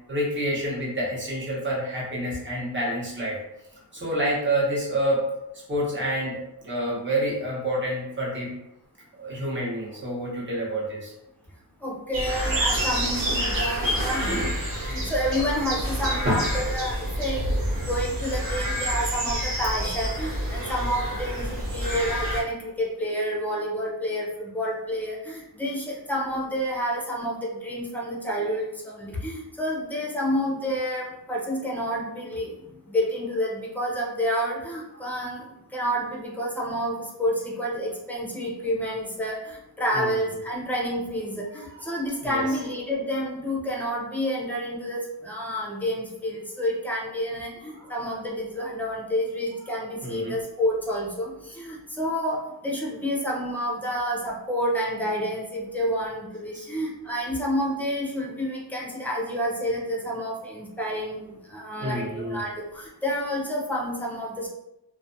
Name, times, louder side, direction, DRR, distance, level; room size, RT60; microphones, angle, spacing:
voice 1, 0.1-3.3 3.9-5.2 5.7-8.5 9.2-11.1 13.9-14.5 16.2-16.4 39.9-40.1 42.2-42.5 47.7-47.9 50.0-50.3 56.5-56.6 61.8-62.4, right 1 dB, 25° right, -6 dB, 0.9 m, -28 dB
voice 2, 11.8-32.5 32.9-35.5 35.7-64.5, equal, 5° left, -3 dB, 0.5 m, -29 dB
sound 1, 12.1-22.4, equal, 55° right, 0.9 m, -28 dB
2.5 x 2.2 x 2.5 m, 0.90 s
wide cardioid pair, 130°, 43 cm